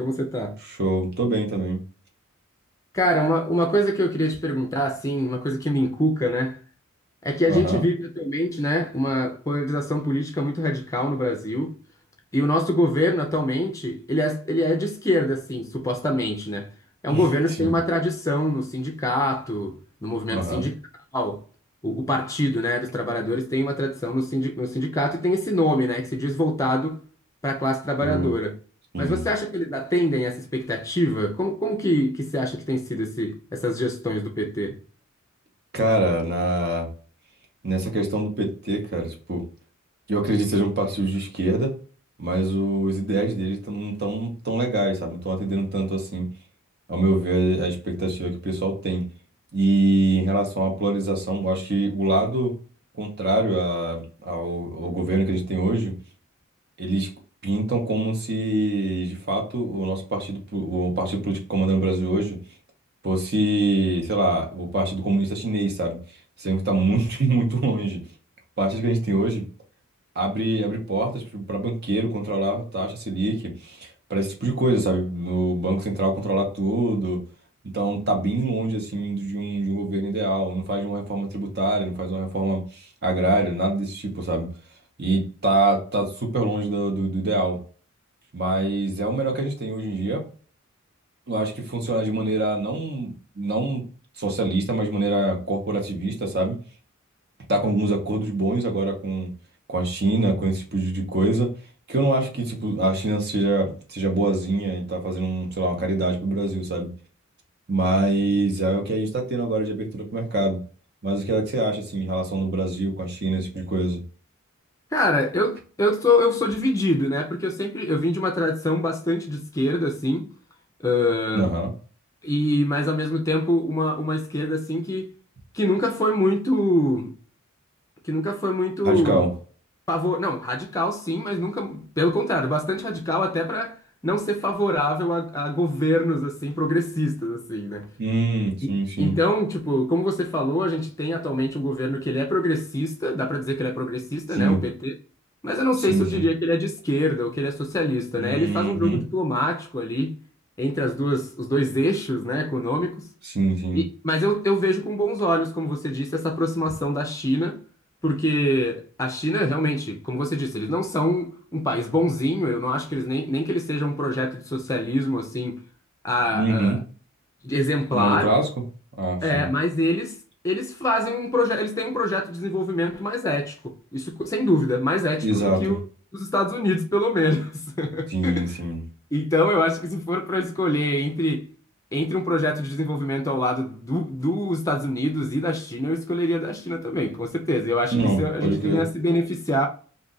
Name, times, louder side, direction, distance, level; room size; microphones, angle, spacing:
voice 1, 0.0-0.6 2.9-6.6 7.2-11.7 12.3-16.7 17.0-20.7 21.1-21.4 21.8-27.0 27.4-28.5 29.0-34.8 114.9-120.3 120.8-121.5 122.2-125.1 125.5-127.1 128.0-129.3 129.9-133.8 134.0-137.9 138.6-144.9 145.4-150.1 150.6-153.0 153.7-157.6 158.0-165.6 166.0-166.8 167.4-168.3 169.2-170.2 170.4-175.8 176.1-178.5 179.1-181.5 181.9-189.7, left 1 dB, 15° left, 0.5 m, -24 dB
voice 2, 0.7-1.8 7.5-7.8 17.1-17.2 17.6-17.7 20.3-20.7 28.0-28.3 28.9-29.2 35.7-36.9 37.6-39.4 40.1-41.8 42.2-46.3 46.9-49.1 49.5-52.5 52.9-55.9 56.8-57.1 57.4-62.4 63.0-66.0 66.4-68.0 68.6-69.4 70.1-77.2 77.7-84.5 85.0-87.6 88.3-90.3 91.3-93.8 94.2-96.6 97.5-99.3 99.7-101.5 101.9-106.9 107.7-110.6 111.0-114.0 121.3-121.7 128.8-129.3 138.0-139.1 144.3-144.6 145.9-146.2 148.2-149.0 153.2-153.8 166.3-166.8 167.9-168.5 169.0-169.5 175.2-175.8 178.1-178.8 187.9-188.8, right 2 dB, 50° right, 0.9 m, -24 dB
2.7 x 2.4 x 3.8 m
head